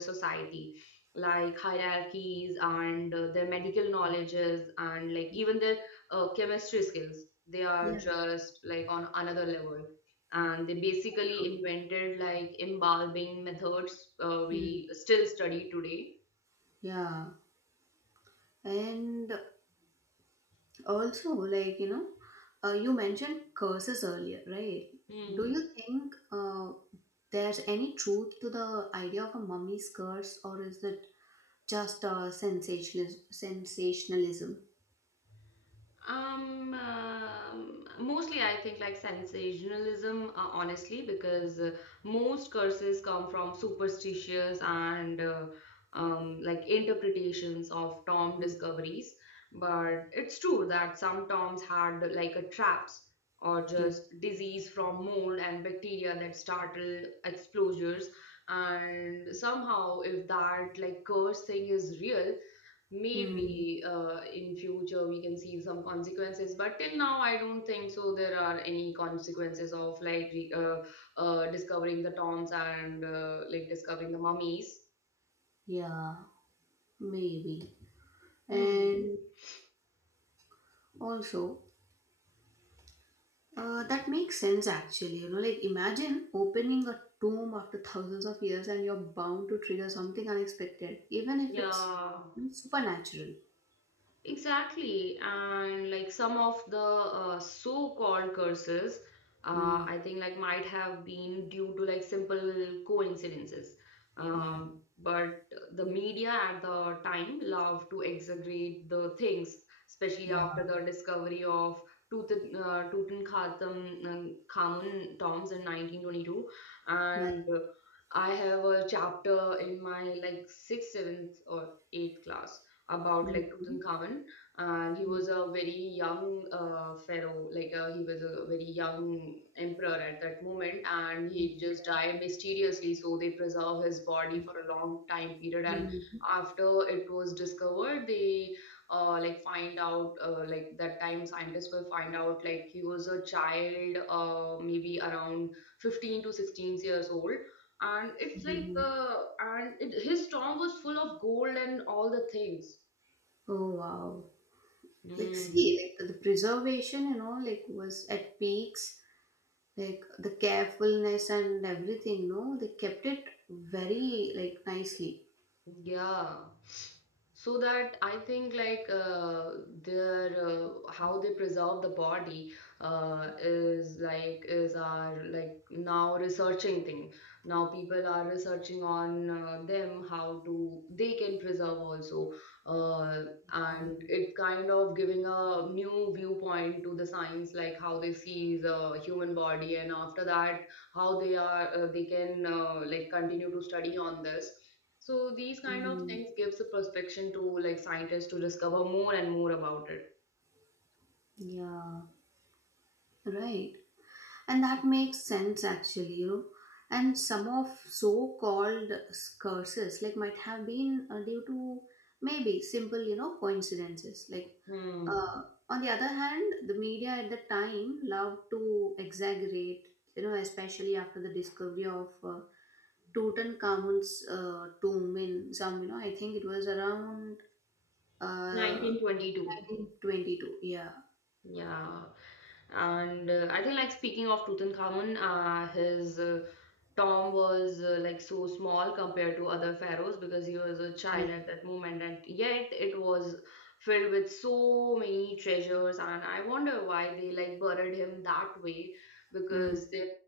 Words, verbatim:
society, like hierarchies and uh, their medical knowledges and like even their uh, chemistry skills. They are Yeah. just like on another level. And they basically invented like embalming methods uh, Hmm. we still study today. Yeah. And also, like, you know, uh, you mentioned curses earlier, right? Do Hmm. you think uh, there's any truth to the idea of a mummy's curse, or is it just a sensationalism? sensationalism? Um, um, mostly I think like sensationalism, uh, honestly, because uh, most curses come from superstitious and uh, um, like interpretations of tomb Hmm. discoveries. But it's true that some tombs had like a traps or Hmm. just disease from mold and bacteria that startled exposures. And somehow, if that like curse thing is real, Hmm. maybe uh, in future we can see some consequences, but till now I don't think so there are any consequences of like re- uh, uh, discovering the tombs and uh, like discovering the mummies. Yeah, maybe. Hmm. And also, Uh, that makes sense actually. You know, like imagine opening a tomb after thousands of years and you're bound to trigger something unexpected, even if it's Yeah. supernatural. Exactly, and like some of the uh, so-called curses, uh, Hmm. I think like might have been due to like simple coincidences. Yeah. Um, but the media at the time loved to exaggerate the things, especially Yeah. after the discovery of Tut- uh, Tutankhamun um, Khamun tombs in nineteen twenty-two, Right. and uh, I have a chapter in my like sixth, seventh, or eighth class about like Mhm. Tutankhamun, and he was a very young uh, pharaoh, like uh, he was a very young emperor at that moment, and he just died mysteriously. So they preserve his body for a long time period, and Mhm. after it was discovered, they uh, like find out uh, like that time scientists will find out like he was a child, uh, maybe around fifteen to sixteen years old, and it's like Mhm. uh, and it, his tomb was full of gold and all the things. Oh wow. Like see, Mm. like the, the preservation, you know, like was at peaks, like the carefulness and everything, no? They kept it very like nicely. Yeah. So that I think like uh, their uh, how they preserve the body uh, is like is our like now researching thing. Now people are researching on uh, them how to they can preserve also, uh, and it's kind of giving a new viewpoint to the science, like how they see the human body, and after that how they are uh, they can uh, like continue to study on this. So these kind of Mm. things gives a perspective to like scientists to discover more and more about it. Yeah, right. And that makes sense actually, you know. And some of so-called curses like might have been uh, due to maybe simple, you know, coincidences. Like Hmm. uh, on the other hand, the media at the time loved to exaggerate, you know, especially after the discovery of uh, Tutankhamun's uh, tomb in some, you know, I think it was around uh, nineteen twenty-two. nineteen twenty-two. Yeah. Yeah. And uh, I think like speaking of Tutankhamun, uh, his uh, tomb was uh, like so small compared to other pharaohs because he was a child at that moment, and yet it was filled with so many treasures. And I wonder why they like buried him that way, Mm. because there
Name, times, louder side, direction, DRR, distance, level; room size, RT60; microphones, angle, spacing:
voice 1, 0.0-7.2 7.5-9.9 10.3-16.1 25.1-25.6 36.0-53.0 53.4-62.4 62.6-74.7 78.5-78.9 79.4-79.6 91.5-92.4 94.2-99.0 99.4-111.8 112.1-117.6 118.1-121.7 121.9-122.6 122.9-135.8 136.2-147.4 147.8-152.7 155.0-155.6 165.7-166.9 167.4-194.5 195.0-200.0 214.7-215.2 228.5-229.6 231.4-236.7 237.0-250.0, left 2 dB, 70° left, 5 dB, 4.2 m, -33 dB
voice 2, 16.8-17.3 18.6-19.4 20.7-24.8 25.3-26.8 27.3-31.0 31.7-34.6 48.4-48.5 53.8-53.9 59.5-59.6 63.1-63.6 75.7-76.3 77.0-77.9 78.2-79.2 80.9-81.6 83.5-91.9 92.4-93.3 99.5-99.9 104.3-104.6 110.3-110.6 117.1-117.3 123.2-123.4 123.7-123.8 125.0-125.2 131.4-131.5 131.8-131.9 134.3-134.4 135.7-136.0 148.3-148.8 153.5-154.3 155.1-158.9 159.8-163.2 163.5-165.2 171.0-171.2 183.6-183.9 195.7-196.2 201.4-202.0 203.2-203.7 204.0-211.9 212.2-214.8 215.1-215.4 215.7-219.8 220.2-222.4 223.1-227.4 228.2-228.9 229.5-231.0 241.1-241.3 249.5-249.8, equal, 15° right, 7 dB, 2.9 m, -35 dB
22.5 x 8.2 x 5.1 m, 0.35 s
head